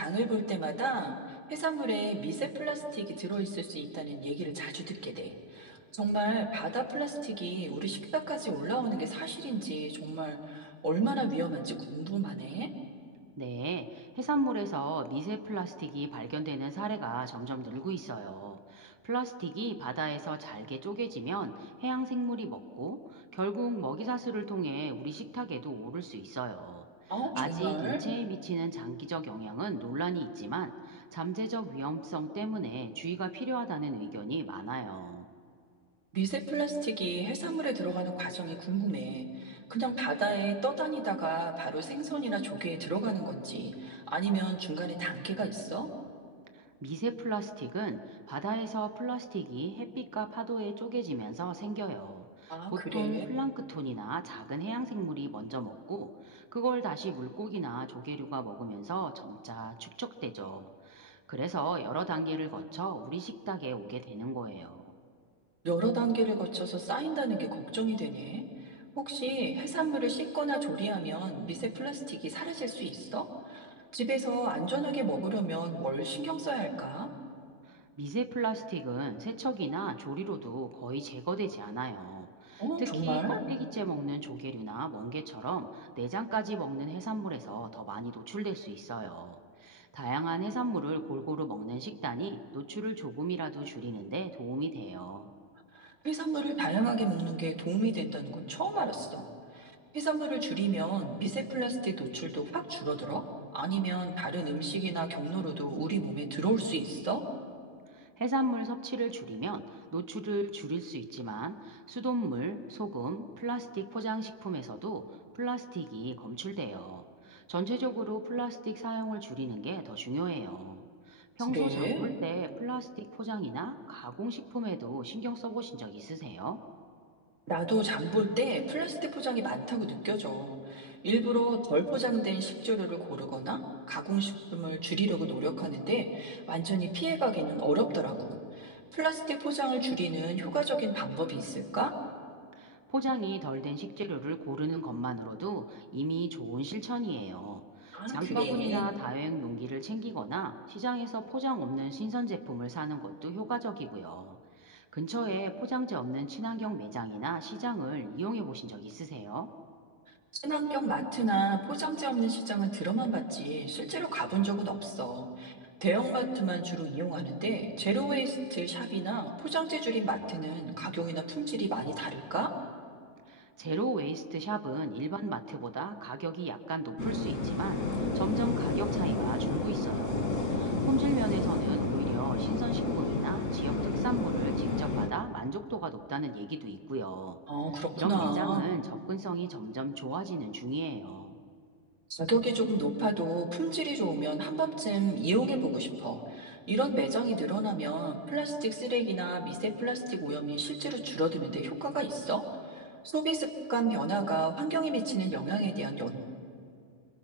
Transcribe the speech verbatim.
장을 볼 때마다 해산물에 미세 플라스틱이 들어있을 수 있다는 얘기를 자주 듣게 돼. 정말 바다 플라스틱이 우리 식탁까지 올라오는 게 사실인지 정말 얼마나 위험한지 궁금하네. 네, 해산물에서 미세 플라스틱이 발견되는 사례가 점점 늘고 있어요. 플라스틱이 바다에서 잘게 쪼개지면 해양 생물이 먹고 결국 먹이사슬을 통해 우리 식탁에도 오를 수 있어요. 어, 아직 정말? 인체에 미치는 장기적 영향은 논란이 있지만 잠재적 위험성 때문에 주의가 필요하다는 의견이 많아요. 미세 플라스틱이 해산물에 들어가는 과정이 궁금해. 그냥 바다에 떠다니다가 바로 생선이나 조개에 들어가는 건지 아니면 중간에 단계가 있어? 미세 플라스틱은 바다에서 플라스틱이 햇빛과 파도에 쪼개지면서 생겨요. 아, 보통 그래? 플랑크톤이나 작은 해양 생물이 먼저 먹고 그걸 다시 물고기나 조개류가 먹으면서 점차 축적되죠. 그래서 여러 단계를 거쳐 우리 식탁에 오게 되는 거예요. 여러 단계를 거쳐서 쌓인다는 게 걱정이 되네. 혹시 해산물을 씻거나 조리하면 미세 플라스틱이 사라질 수 있어? 집에서 안전하게 먹으려면 뭘 신경 써야 할까? 미세 플라스틱은 세척이나 조리로도 거의 제거되지 않아요. 어, 특히 정말? 껍데기째 먹는 조개류나 멍게처럼 내장까지 먹는 해산물에서 더 많이 노출될 수 있어요. 다양한 해산물을 골고루 먹는 식단이 노출을 조금이라도 줄이는데 도움이 돼요. 해산물을 다양하게 먹는 게 도움이 된다는 건 처음 알았어. 해산물을 줄이면 미세 플라스틱 노출도 확 줄어들어? 아니면 다른 음식이나 경로로도 우리 몸에 들어올 수 있어? 해산물 섭취를 줄이면 노출을 줄일 수 있지만 수돗물, 소금, 플라스틱 포장식품에서도 플라스틱이 검출돼요. 전체적으로 플라스틱 사용을 줄이는 게 더 중요해요. 평소 장 볼 그래? 때 플라스틱 포장이나 가공식품에도 신경 써보신 적 있으세요? 나도 장볼 때 플라스틱 포장이 많다고 느껴져. 일부러 덜 포장된 식재료를 고르거나 가공식품을 줄이려고 노력하는데 완전히 피해가기는 어렵더라고. 플라스틱 포장을 줄이는 효과적인 방법이 있을까? 포장이 덜 된 식재료를 고르는 것만으로도 이미 좋은 실천이에요. 아, 장바구니나 그래. 다회용 용기를 챙기거나 시장에서 포장 없는 신선 제품을 사는 것도 효과적이고요. 근처에 포장재 없는 친환경 매장이나 시장을 이용해 보신 적 있으세요? 친환경 마트나 포장재 없는 시장은 들어만 봤지 실제로 가본 적은 없어. 대형마트만 주로 이용하는데 제로웨이스트 샵이나 포장재 줄인 마트는 가격이나 품질이 많이 다를까? 제로 웨이스트 샵은 일반 마트보다 가격이 약간 높을 수 있지만 점점 가격 차이가 줄고 있어요. 품질 면에서는 오히려 신선식품이나 지역 특산물을 직접 받아 만족도가 높다는 얘기도 있고요. 어, 이런 매장은 그렇구나. 접근성이 점점 좋아지는 중이에요. 가격이 조금 높아도 품질이 좋으면 한 번쯤 이용해보고 싶어. 이런 매장이 늘어나면 플라스틱 쓰레기나 미세 플라스틱 오염이 실제로 줄어드는데 효과가 있어? 소비 습관 변화가 환경에 미치는 영향에 대한 연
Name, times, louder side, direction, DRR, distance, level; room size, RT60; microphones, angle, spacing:
voice 1, 0.0-12.7 27.1-28.0 36.1-45.9 52.5-53.3 65.6-77.1 82.6-83.4 95.7-99.3 99.5-103.2 103.5-107.2 121.5-122.1 127.5-133.6 133.9-141.9 147.9-148.8 160.3-165.5 165.8-172.5 187.5-188.7 192.1-206.2, right 3 dB, 85° right, 2 dB, 2.3 m, -32 dB
voice 2, 13.4-26.8 27.3-35.2 46.5-64.8 77.7-83.2 83.5-95.3 107.9-115.0 115.4-126.6 142.6-159.5 173.3-187.4 188.0-191.4, right 3 dB, 20° right, 8 dB, 0.7 m, -35 dB
sound 1, 177.0-185.1, left 2 dB, 85° left, 2.4 m, -30 dB
29.0 x 23.5 x 6.0 m, 2.3 s
omnidirectional pair, 1.3 m